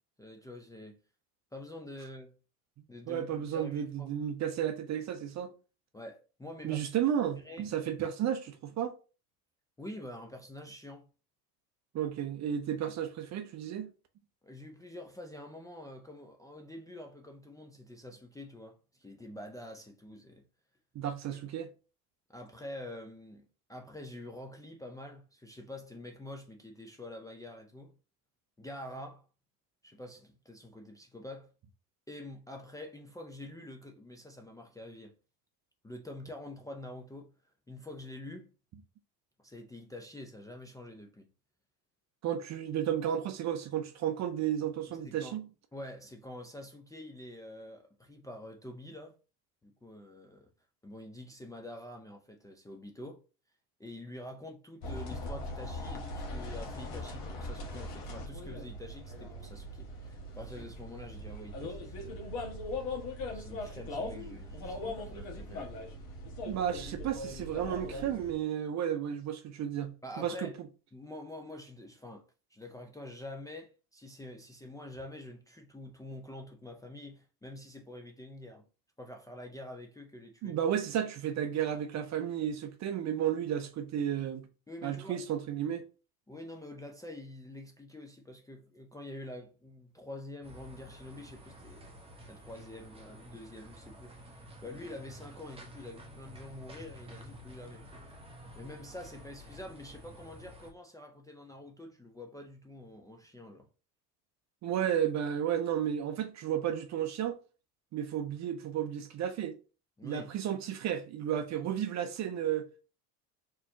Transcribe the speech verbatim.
Euh, tu vois, j'ai pas besoin de, de, Ouais, de pas besoin faire de, de- de ultra. nous casser la tête avec ça, c'est ça? Ouais. Moi, mes Mais personnages justement, préférés. ça fait le personnage, tu trouves pas? Oui, bah, un personnage chiant. Ok. Et tes personnages préférés, tu disais? J'ai eu plusieurs phases. Il y a un moment, euh, comme au début, un peu comme tout le monde, c'était Sasuke, tu vois. Parce qu'il était badass et tout. c'est- Dark Sasuke? Après, euh, après j'ai eu Rock Lee pas mal. Parce que je sais pas, c'était le mec moche, mais qui était chaud à la bagarre et tout. Gaara. Je sais pas, si c'est peut-être son côté psychopathe. Et m- après, une fois que j'ai lu le. co- Mais ça, ça m'a marqué à vie. Le tome quarante-trois de Naruto. Une fois que je l'ai lu, ça a été Itachi et ça n'a jamais changé depuis. Quand tu. Le tome quarante-trois, c'est quoi? C'est quand tu te rends compte des intentions C'est d'Itachi? quand, ouais, c'est quand Sasuke il est euh, pris par euh, Toby là. Du coup, euh, bon, il dit que c'est Madara, mais en fait euh, c'est Obito. Et il lui raconte toute euh, l'histoire d'Itachi et tout ce que a fait Itachi pour Sasuke en fait. Enfin, tout ce que faisait Itachi, que c'était pour Sasuke. À partir de ce moment-là, j'ai dit ah oui, Also ich weiß mit U-Bahn, U-Bahn-Brücke, da bist du mal Stück drauf. Und von der U-Bahn-Brücke sieht man gleich. Ist doch Bah, je sais pas si c'est vraiment une crème, mais ouais, ouais, je vois ce que tu veux dire. Bah Parce que après, pour. moi, moi, moi je suis, d- enfin, je suis d'accord avec toi, jamais, si c'est si c'est moi, jamais je tue tout, tout mon clan, toute ma famille, même si c'est pour éviter une guerre. Je préfère faire la guerre avec eux que les tuer. Bah ouais, c'est ça, tu fais ta guerre avec la famille et ceux que t'aimes, mais bon, lui, il a ce côté euh, Oui, mais tu vois, altruiste, entre guillemets. oui, non, mais au-delà de ça, il l'expliquait aussi parce que euh, quand il y a eu la troisième grande guerre Shinobi, je sais plus, c'était la troisième, la deuxième, je sais plus. Bah, lui, il avait cinq ans et du coup, il a vu plein de gens mourir et il a dit plus jamais. Mais même ça, c'est pas excusable, mais je sais pas comment dire, comment c'est raconté dans Naruto, tu le vois pas du tout en, en chien, genre. Ouais, bah ouais, non, mais en fait, tu le vois pas du tout en chien, mais faut oublier, faut pas oublier ce qu'il a fait. Il a Oui. pris son petit frère, il lui a fait revivre la scène, euh,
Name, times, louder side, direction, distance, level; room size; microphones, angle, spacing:
voice 1, 0.2-1.0 1.5-2.4 2.9-4.2 5.9-6.8 7.4-7.7 9.8-11.1 14.4-20.4 21.3-21.5 22.3-27.9 28.6-29.2 29.8-31.5 32.1-35.1 35.8-37.3 37.7-38.5 39.4-41.3 44.9-45.4 45.7-49.1 49.6-50.5 50.8-53.2 53.8-62.2 63.3-65.7 70.0-70.5 70.9-72.2 72.5-78.7 79.0-80.6 84.7-85.2 86.3-91.9 92.3-97.9 98.5-103.7 110.0-110.3, left 1 dB, 10° left, 0.5 m, -47 dB
voice 2, 3.1-5.5 6.6-8.9 11.9-13.9 20.9-21.7 42.2-45.5 66.4-70.5 80.4-84.5 84.8-85.8 104.6-107.4 107.9-109.6 110.0-112.8, right 9 dB, 35° right, 0.6 m, -33 dB
sound 1, 54.8-68.3, left 1 dB, 50° left, 1.4 m, -40 dB
sound 2, 90.4-100.7, equal, 10° right, 0.9 m, -51 dB
4.0 x 3.1 x 2.7 m
hypercardioid pair, 75°, 47 cm